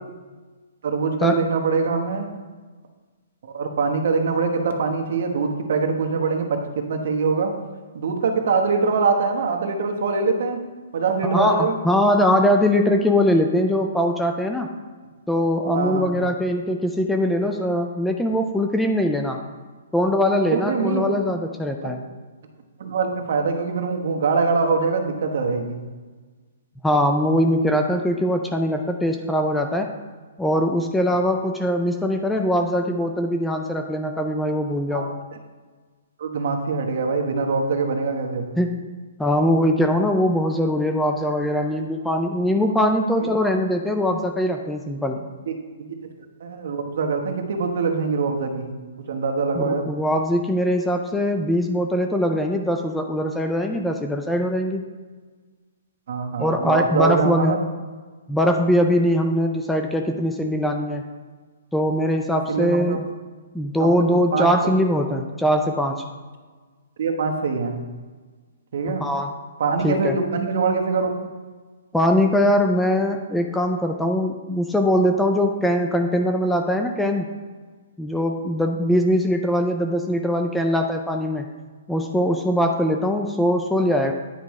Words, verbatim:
तरबूज का देखना पड़ेगा हमें, और पानी का देखना पड़ेगा कितना पानी चाहिए, दूध की पैकेट पूछने पड़ेंगे कितना चाहिए होगा। दूध का कितना, आधा लीटर वाला आता है ना, आधा लीटर सौ ले लेते हैं, पचास लीटर हाँ हाँ, आधे आधे आधे लीटर की वो ले लेते हैं जो पाउच आते हैं ना। तो अमूल वगैरह हाँ के इनके किसी के भी ले लो स- लेकिन वो फुल क्रीम नहीं लेना, टोंड वाला फुल लेना, क्रीम टोंड नहीं, वाला ज्यादा अच्छा रहता है। फुटबॉल में फायदा, क्योंकि फिर वो गाढ़ा गाढ़ा हो जाएगा, दिक्कत आ जाएगी। हाँ मैं वही मैं कह रहा था, क्योंकि वो अच्छा नहीं लगता, टेस्ट खराब हो जाता है। और उसके अलावा कुछ मिस तो नहीं करे, रुआ अफ़ज़ा की बोतल भी ध्यान से रख लेना, कभी भाई वो भूल जाओ। तो दिमाग से हट गया भाई, बिना रुअफ़ज़ा के बनेगा कैसे। हाँ मैं वही कह रहा हूँ ना, वो बहुत जरूरी है, रुआ अफ़ज़ा वगैरह, नींबू पानी, नींबू पानी तो चलो रहने देते हैं, रुआ अफ़ज़ा का ही रखते हैं सिंपल। एक एक ही चीज करते हैं, रुअफ़ज़ा करते हैं। कितनी बोतलें लग जाएंगी रुअफ़ज़ा की, कुछ अंदाजा लगाया। रुआ अफ़ज़े की मेरे हिसाब से बीस बोतलें तो लग जाएंगी, दस उधर उधर साइड हो जाएंगी, दस इधर साइड हो जाएंगी। हाँ और हाँ, आ- रुअफ़ज़ा बर्फ लगाना। वगैरह, बर्फ भी अभी नहीं हमने डिसाइड किया कितनी सिल्ली लानी है। तो मेरे हिसाब से इसीलिए कम से दो कम से कम दो चार पाँच, सिल्ली बहुत है, चार से पाँच। ये पाँच सही है। ठीक है। हाँ पानी ठीक कैसे, है। पानी का जुगाड़ कैसे करो। पानी का यार मैं एक काम करता हूँ, उससे बोल देता हूँ जो कैन कंटेनर में लाता है ना कैन, जो बीस बीस लीटर वाली या दस दस लीटर वाली कैन लाता है पानी में, उसको उसको बात कर लेता हूँ, सौ सौ ले आएगा।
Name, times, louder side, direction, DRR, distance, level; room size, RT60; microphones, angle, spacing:
voice 1, 0.8-2.3 3.4-7.5 7.9-10.6 10.9-11.8 15.7-16.2 20.5-21.1 21.8-21.9 22.8-25.8 34.9-35.1 36.2-38.5 43.3-43.4 45.5-45.6 46.4-48.7 49.1-49.8 56.1-57.6 62.5-63.0 63.8-63.9 64.3-64.7 67.0-67.8 68.7-69.0 69.6-71.1, right 4 dB, 60° right, 3 dB, 1.0 m, -23 dB
voice 2, 11.2-14.7 15.3-19.4 19.9-22.0 26.8-29.9 30.4-35.1 38.6-38.8 39.2-45.2 49.5-54.8 56.4-57.6 58.3-61.1 61.7-63.1 63.5-66.0 69.0-69.3 69.8-70.2 71.9-77.3 78.0-81.5 81.9-84.1, equal, 5° left, 4 dB, 0.3 m, -21 dB
9.8 x 4.7 x 3.1 m, 1.4 s
hypercardioid pair, 165°, 0 cm